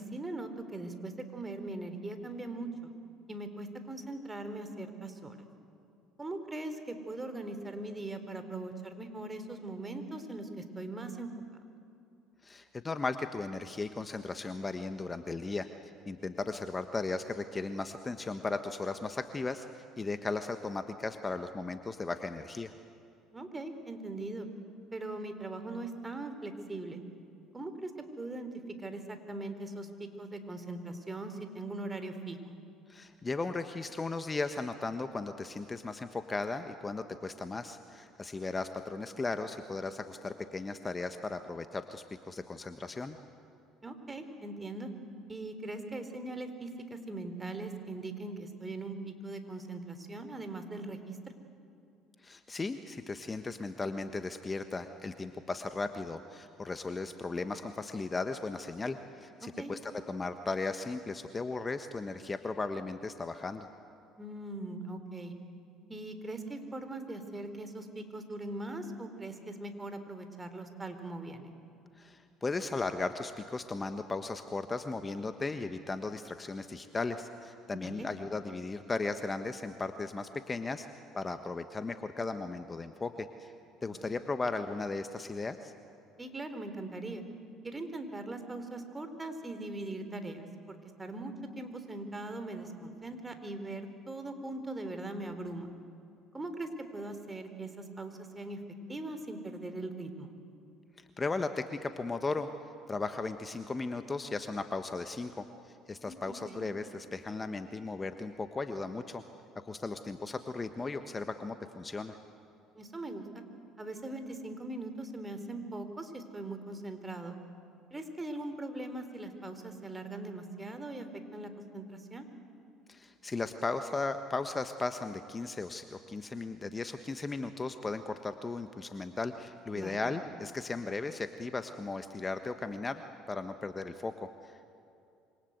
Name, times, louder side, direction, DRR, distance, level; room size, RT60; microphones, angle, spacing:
voice 1, 0.0-2.9 3.3-5.4 6.2-11.3 23.3-24.5 24.9-27.0 27.5-27.9 28.2-28.5 28.8-32.5 43.8-44.9 45.3-51.2 59.4-59.7 64.2-65.3 65.9-71.5 77.7-78.1 86.2-87.2 87.6-95.7 96.3-98.6 98.9-100.3 106.1-106.6 112.8-113.4 113.8-117.4 117.9-121.1 121.3-122.3 129.7-130.1, right 2 dB, 20° right, 8 dB, 3.9 m, -40 dB
voice 2, 12.4-22.7 32.9-43.2 52.2-63.7 72.0-80.9 81.1-83.5 83.8-85.7 101.0-102.5 102.9-109.2 109.6-112.2 122.9-133.0 133.3-134.6, left 3 dB, 25° left, 9 dB, 1.3 m, -36 dB
27.0 x 25.0 x 8.1 m, 2.6 s
hypercardioid pair, 60°, 0 cm